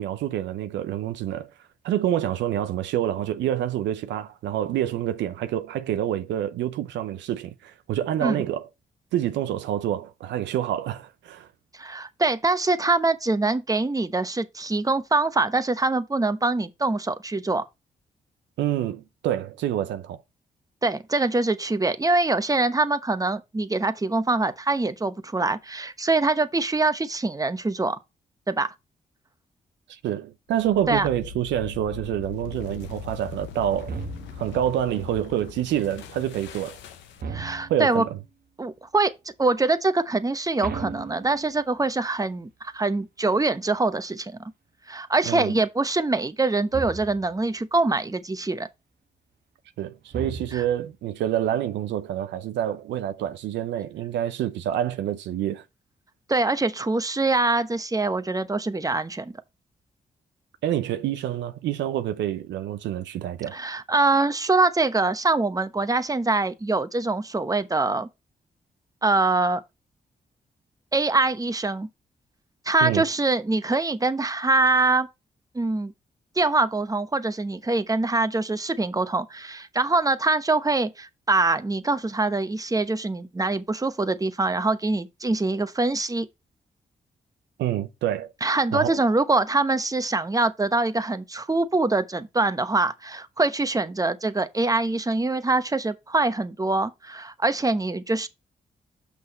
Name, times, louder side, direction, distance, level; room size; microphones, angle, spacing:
voice 1, 0.0-1.5 1.8-8.7 9.1-11.5 18.6-20.2 29.9-33.9 34.4-36.8 37.7-38.2 45.2-45.5 49.8-55.6 60.6-63.6 72.8-73.0 87.6-88.3 88.7-89.0, right 11 dB, 80° right, 0.6 m, -27 dB
voice 2, 11.7-17.6 20.8-28.0 28.5-28.7 30.9-31.1 37.3-38.1 38.6-39.1 39.4-44.4 44.9-48.7 50.5-50.6 56.3-59.3 63.5-68.1 69.0-69.6 70.9-71.9 72.6-75.1 75.5-75.9 76.4-86.3 88.4-98.3, right 3 dB, 20° right, 0.9 m, -24 dB
sound 1, 30.5-37.4, left 7 dB, 85° left, 0.8 m, -40 dB
sound 2, 33.9-34.6 37.2-38.0 40.6-41.8 46.7-47.4 50.1-50.9, right 4 dB, 60° right, 1.1 m, -36 dB
6.1 x 5.7 x 4.2 m
hypercardioid pair, 40°, 18 cm